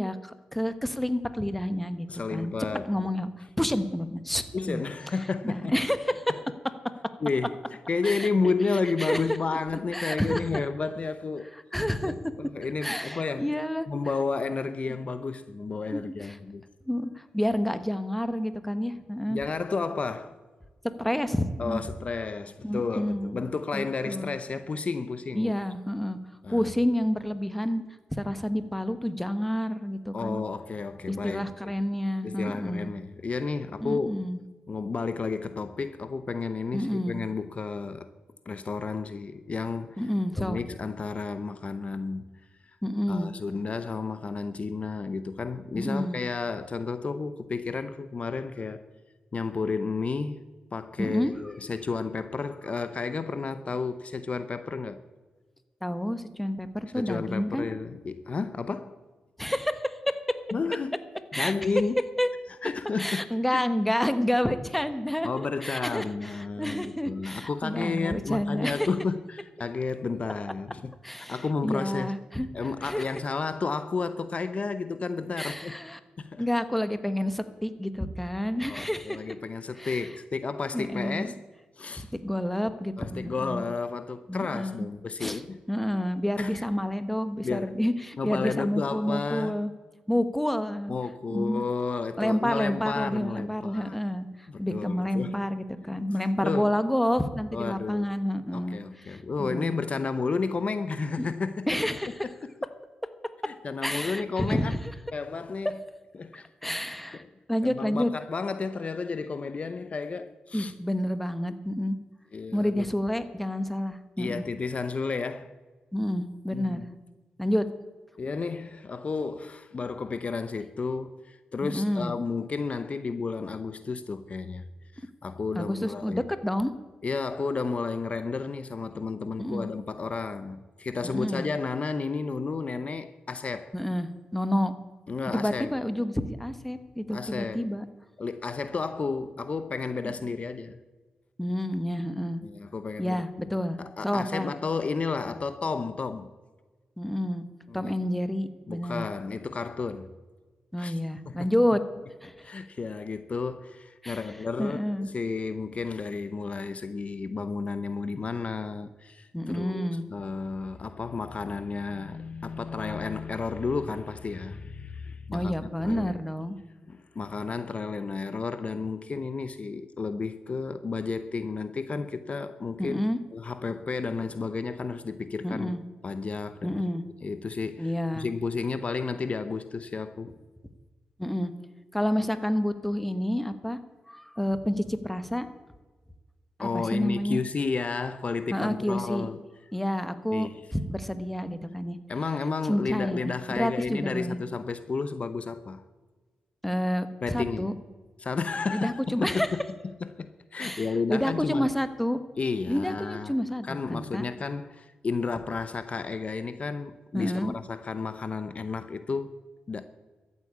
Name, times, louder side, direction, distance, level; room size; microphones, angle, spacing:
voice 1, 0.0-2.5 2.9-4.8 5.4-6.4 6.6-6.7 8.0-8.3 9.0-9.4 9.9-10.4 11.7-12.1 12.8-13.9 15.9-16.4 16.9-19.4 21.0-21.8 22.6-23.4 23.7-24.3 25.3-26.2 26.5-27.8 28.1-30.4 31.1-32.9 33.8-34.4 36.7-37.2 40.0-40.6 42.8-43.3 45.7-46.2 51.0-51.3 55.8-57.7 59.4-60.2 61.3-61.7 62.2-62.3 63.0-68.9 71.0-72.5 72.8-73.0 75.4-76.0 76.4-79.2 79.8-80.0 80.7-81.3 82.0-83.7 84.3-84.9 85.2-85.4 85.7-89.7 90.1-90.9 91.3-91.6 92.2-94.3 94.6-99.8 101.2-101.3 101.7-102.1 103.8-104.9 106.6-107.2 107.5-108.1 110.5-112.0 112.5-114.4 115.9-116.8 117.4-117.7 121.6-122.1 125.5-126.7 129.4-129.7 131.0-131.5 133.7-134.7 135.3-137.8 140.0-140.1 141.4-142.4 143.0-144.5 147.0-147.4 147.7-149.1 150.7-151.8 152.2-152.5 154.0-154.2 154.6-155.1 159.3-160.0 165.3-166.6 172.8-173.2 175.4-175.8 176.6-177.0 177.8-178.3 181.2-181.5 181.9-183.8 184.1-185.5 186.6-187.4 188.5-189.3 189.7-192.0 192.7-194.4 196.6-197.7 198.7-199.5 200.6-202.2 202.7-204.2 207.1-207.5, left 1 dB, 5° left, 1.1 m, -29 dB
voice 2, 2.1-3.1 4.5-5.7 7.2-7.5 7.9-11.5 12.0-13.5 13.9-16.7 19.3-20.4 21.6-25.5 26.4-26.6 30.1-31.7 32.2-34.2 34.7-38.1 38.5-40.0 40.4-42.4 43.1-48.8 49.3-50.4 50.7-55.0 56.9-58.9 60.5-61.0 61.3-62.0 62.6-63.6 65.2-70.9 71.2-72.1 72.5-75.8 76.2-76.5 78.7-81.4 81.8-82.1 83.0-85.6 86.4-86.6 87.4-87.8 88.2-89.6 90.9-94.0 94.5-95.4 96.4-96.7 97.5-98.1 98.5-101.7 102.2-102.3 103.5-104.7 105.1-105.8 106.2-106.7 107.1-107.3 107.7-110.7 112.3-112.9 114.2-115.5 116.5-116.9 118.2-124.7 124.9-126.3 127.0-133.7 135.1-135.8 137.1-137.7 138.2-140.8 142.4-146.3 147.7-147.9 148.7-150.2 150.8-151.0 151.3-151.4 152.4-165.5 165.8-166.1 166.9-173.0 173.3-175.7 176.0-176.8 177.2-177.9 178.2-180.4 186.6-189.4 190.3-190.6 192.1-195.8 197.2-197.8 198.2-201.7 202.4-203.3 203.6-209.3 209.7-209.8, left 4 dB, 45° left, 0.7 m, -32 dB
13.5 x 8.3 x 8.5 m
cardioid pair, 80°, 3 cm